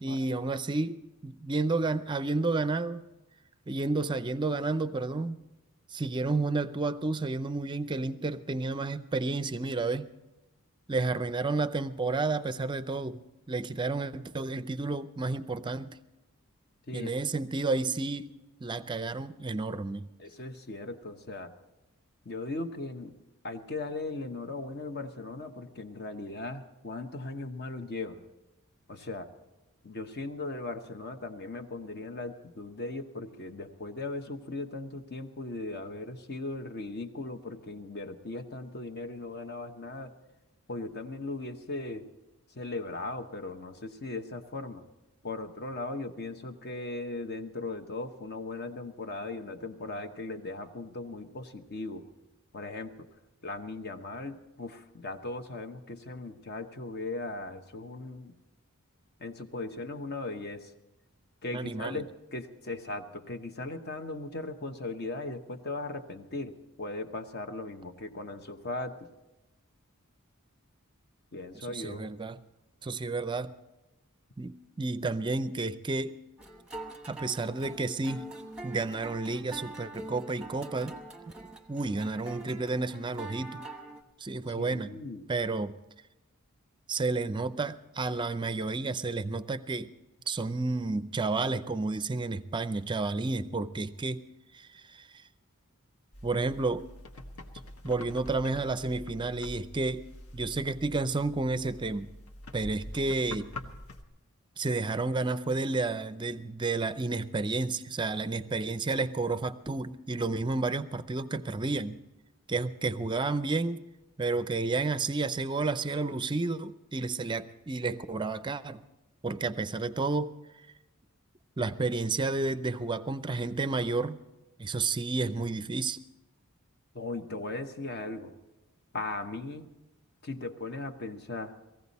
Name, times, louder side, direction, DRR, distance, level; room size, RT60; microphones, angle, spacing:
voice 1, 0.0-3.0 3.7-5.4 5.9-10.1 10.9-13.2 13.5-16.0 16.9-18.3 18.6-20.1 61.5-62.0 71.5-72.4 72.8-73.5 74.4-76.2 77.1-78.3 78.6-81.0 81.7-83.6 84.2-84.9 85.3-85.7 86.9-89.9 90.3-94.2 94.5-95.1 96.2-96.9 97.8-100.0 100.3-102.1 102.5-103.5 104.6-112.0 112.5-113.8 114.2-118.8 119.2-120.3 121.6-124.2 124.6-126.0, right 3 dB, 20° right, 13 dB, 0.5 m, -31 dB
voice 2, 20.2-21.5 22.2-23.2 23.4-28.2 28.9-29.3 29.8-40.1 40.7-42.1 42.5-44.8 45.2-52.0 52.5-53.1 53.4-58.3 59.2-60.7 61.4-69.1 71.3-72.0 84.5-85.2 126.9-128.4 128.9-129.7 130.2-131.5, left 2 dB, 45° left, 7 dB, 1.0 m, -38 dB
sound 1, 76.4-84.0, right 2 dB, 5° right, 1.0 m, -44 dB
sound 2, 96.1-104.0, left 1 dB, 70° left, 1.2 m, -45 dB
18.5 x 15.0 x 4.1 m, 1.0 s
head